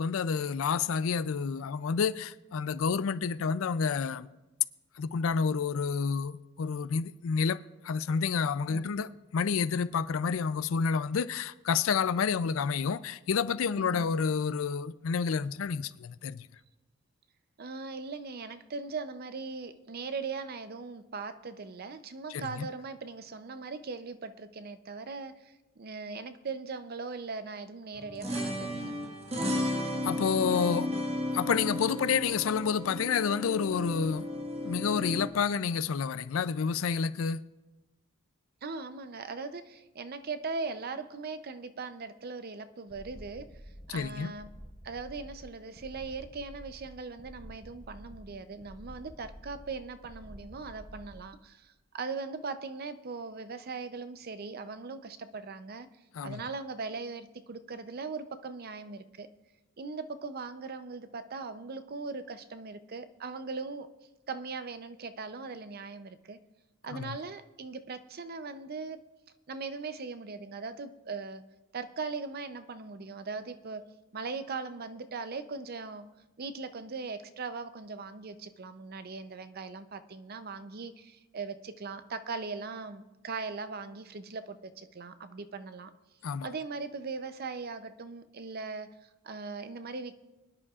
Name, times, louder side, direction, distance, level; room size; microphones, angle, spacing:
voice 1, 0.0-4.3 5.0-7.6 7.8-16.5 22.3-22.7 29.7-29.8 30.0-30.9 31.3-34.3 34.6-37.4 43.9-44.3 56.1-56.4 66.9-67.2 86.2-86.5, left 6 dB, 75° left, 0.4 m, -29 dB
voice 2, 13.7-14.1 17.6-28.9 38.6-43.5 43.9-44.5 44.8-55.9 56.2-59.3 59.8-63.9 64.3-66.4 66.8-69.1 69.5-71.4 71.7-76.1 76.4-85.9 86.4-88.9 89.2-90.2, right 4 dB, 50° right, 0.6 m, -39 dB
sound 1, 27.9-35.3, left 1 dB, 30° right, 1.4 m, -34 dB
sound 2, 42.9-51.3, equal, 5° right, 0.8 m, -49 dB
24.5 x 9.9 x 2.4 m
head